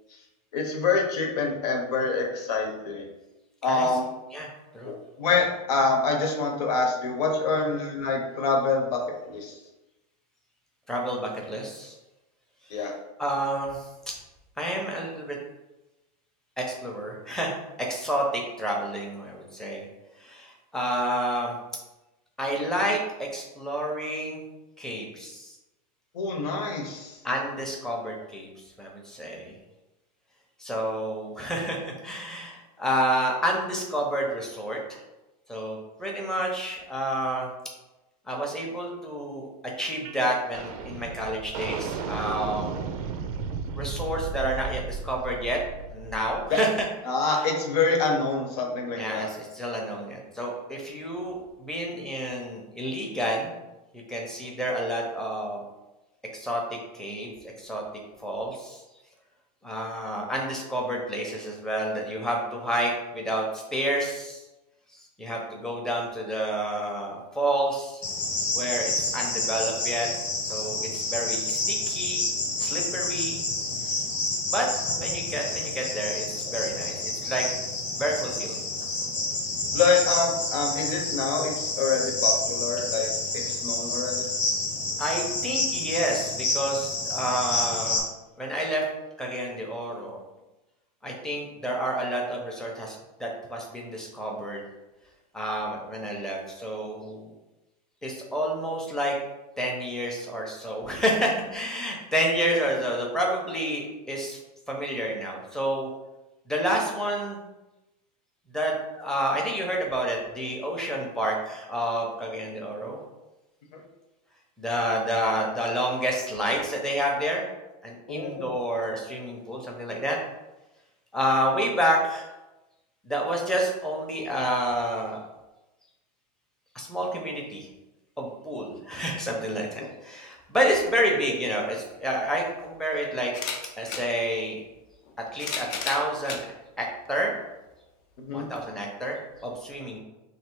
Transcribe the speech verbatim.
It's very cheap and, and very exciting. Nice. Um, Yeah, true. when um, I just want to ask you, what's your like travel bucket list? Travel bucket list. Yeah. Um, I am a little bit explorer, exotic traveling, I would say. Um, I like exploring caves, Oh, nice. undiscovered caves, I would say. So, uh, undiscovered resort. So pretty much, uh, I was able to achieve that when in my college days. Um, resorts that are not yet discovered yet now. That ah, it's very unknown, something like that. Yes, it's still unknown yet. So if you been in Iligan, you can see there a lot of exotic caves, exotic falls, uh, undiscovered places as well that you have to hike without stairs. You have to go down to the falls where it's undeveloped yet. So it's very sticky, slippery, but when you get when you get there, it's very nice. It's like very fulfilling. Like um, um, is it now? It's already popular. Like it's known already. I think yes, because uh, when I left Cagayan de Oro, I think there are a lot of resorts has, that was been discovered uh, when I left. So it's almost like ten years or so. ten years or so. So probably is familiar now. So the last one that uh, I think you heard about it, the Ocean Park of Cagayan de Oro, Mhm. the the the longest slides that they have there, an Oh, indoor swimming pool, something like that. Uh, way back, that was just only a, a small community of pool, something like that. But it's very big, you know. It's uh, I compare it like I say at least a thousand hectare, one mm-hmm. thousand hectare of swimming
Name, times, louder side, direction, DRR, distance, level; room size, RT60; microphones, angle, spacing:
voice 1, 0.5-3.1 3.6-4.1 4.8-9.0 9.3-9.6 12.7-12.9 26.1-27.2 46.5-46.6 47.0-49.3 79.7-84.3 113.7-113.8 118.1-118.5 129.8-129.9 138.2-138.5, left 4 dB, 75° left, 2 dB, 1.0 m, -26 dB
voice 2, 10.9-12.0 13.2-14.1 14.6-15.4 16.6-17.5 17.9-19.8 20.2-21.6 22.4-23.0 23.3-24.4 24.8-25.5 27.2-28.5 28.8-29.5 30.6-35.0 35.5-37.5 38.3-39.5 39.8-42.8 43.7-45.6 45.9-46.7 48.9-53.5 53.9-55.6 56.3-57.8 58.2-58.8 59.6-64.4 65.2-68.0 68.5-70.1 70.5-72.3 72.6-73.4 74.5-74.7 75.0-77.5 78.0-79.1 85.0-88.1 88.4-88.8 89.2-90.2 91.0-94.7 95.3-97.3 98.0-99.1 99.6-104.4 104.7-105.9 106.5-107.4 108.5-113.0 114.6-117.4 117.8-120.2 121.1-122.3 123.0-125.2 126.7-127.7 128.2-133.3 133.8-134.6 135.3-136.4 136.8-137.3 138.3-140.0, equal, 5° left, -2 dB, 0.7 m, -29 dB
sound 1, 40.0-40.2 40.5-46.7, right 5 dB, 60° right, 0.5 m, -34 dB
Cricket, 68.0-88.0, left 2 dB, 25° left, 1.0 m, -29 dB
sound 2, 133.3-134.1 135.1-136.4 137.2-137.3 138.6-138.7, left 6 dB, 40° left, 0.6 m, -33 dB
3.2 x 2.7 x 4.5 m, 1.0 s
supercardioid pair, 140°, 20 cm